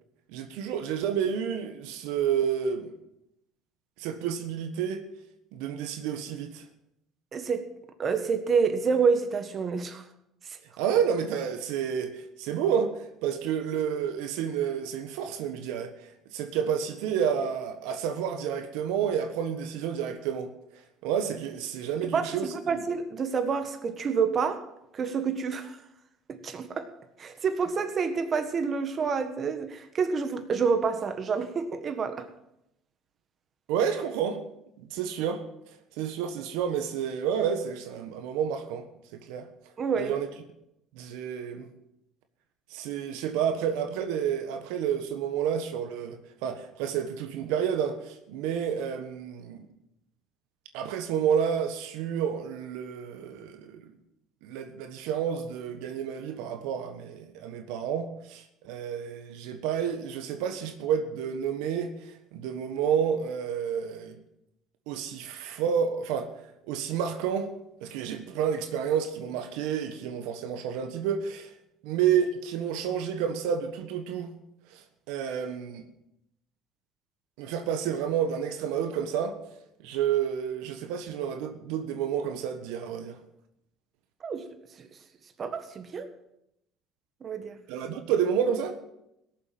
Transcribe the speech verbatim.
J'ai toujours j'ai jamais eu ce cette possibilité de me décider aussi vite. C'est heu, c'était zéro hésitation honnêtement. Ah ouais, non mais tu as c'est c'est beau, hein, parce que le et c'est une, c'est une force même, je dirais. Cette capacité à à savoir directement et à prendre une décision directement. Ouais, c'est que c'est jamais Je quelque pense que c'est plus chose facile de savoir ce que tu veux pas, que ce que tu veux. Tu vois? C'est pour ça que ça a été facile le choix, tu sais? Qu'est-ce que je veux? Je veux pas ça, jamais et voilà. Ouais, je comprends, c'est sûr. C'est sûr, c'est sûr, mais c'est ouais, ouais, c'est c'est un un moment marquant, c'est clair. Et j'en ai Ouais. qu'une j'ai c'est je sais pas, après après des après le ce moment-là sur le enfin, après ça a été toute une période, hein, mais hem, après ce moment-là sur le la la différence de gagner ma vie par rapport à mes à mes parents, heu, j'ai pas é je sais pas si je pourrais te nommer de moments, heu, aussi forts, enfin, aussi marquants, parce que j'ai plein d'expériences qui m'ont marqué et qui m'ont forcément changé un petit peu, mais qui m'ont changé comme ça de tout au tout, hem, me faire passer vraiment d'un extrême à l'autre comme ça, je je sais pas si j'en aurais d'autres d'autres des moments comme ça à te dire, à vrai dire. Non, c'est c'est c'est c'est pas mal, c'est bien, on va dire. Tu en as d'autres toi des moments comme ça?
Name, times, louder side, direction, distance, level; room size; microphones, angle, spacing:
voice 1, 0.3-2.9 4.0-5.0 5.5-6.6 10.8-20.5 21.0-22.8 33.7-34.4 34.8-35.4 36.0-38.9 39.3-39.5 39.9-40.3 40.9-41.7 42.7-49.7 50.7-53.9 54.4-64.2 64.9-66.3 66.7-67.5 67.8-71.5 71.8-74.3 74.7-75.8 77.4-79.4 79.8-83.2 87.7-88.8, right 8 dB, 85° right, 1.3 m, -30 dB
voice 2, 7.3-7.6 8.0-10.0 10.4-10.6 22.1-22.3 22.7-24.6 24.9-25.8 26.3-26.9 27.2-32.3 39.8-40.2 84.2-84.4 84.8-84.9 85.4-86.1 87.2-87.6, right 5 dB, 40° right, 1.5 m, -28 dB
17.0 x 7.5 x 7.5 m
supercardioid pair, 95°, 0 cm